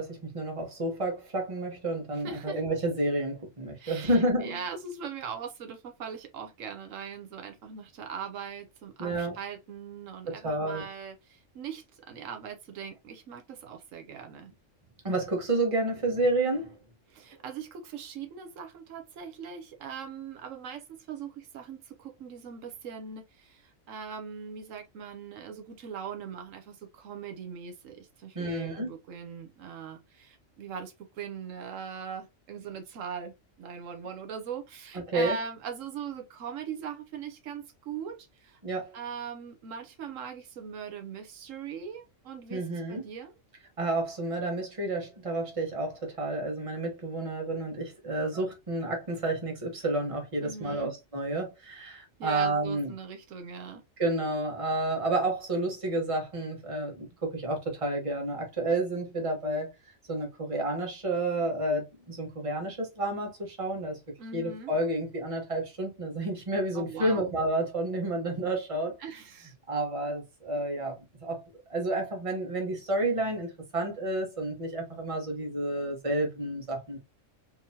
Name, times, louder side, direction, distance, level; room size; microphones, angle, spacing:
voice 1, 0.0-4.6 9.0-9.3 10.3-10.8 15.0-16.7 28.3-28.9 35.0-35.4 38.6-38.9 42.5-43.1 43.8-52.9 54.0-59.7 60.1-64.0 64.3-69.0 69.7-71.4 71.7-77.0, right 2 dB, 25° right, 1.1 m, -30 dB
voice 2, 2.1-2.6 3.8-14.5 17.1-33.3 33.6-38.6 38.9-43.4 50.4-50.9 52.2-53.8 64.2-64.8 66.7-67.3 69.0-69.5, right 7 dB, 85° right, 1.1 m, -40 dB
3.7 x 2.9 x 2.8 m
omnidirectional pair, 1.3 m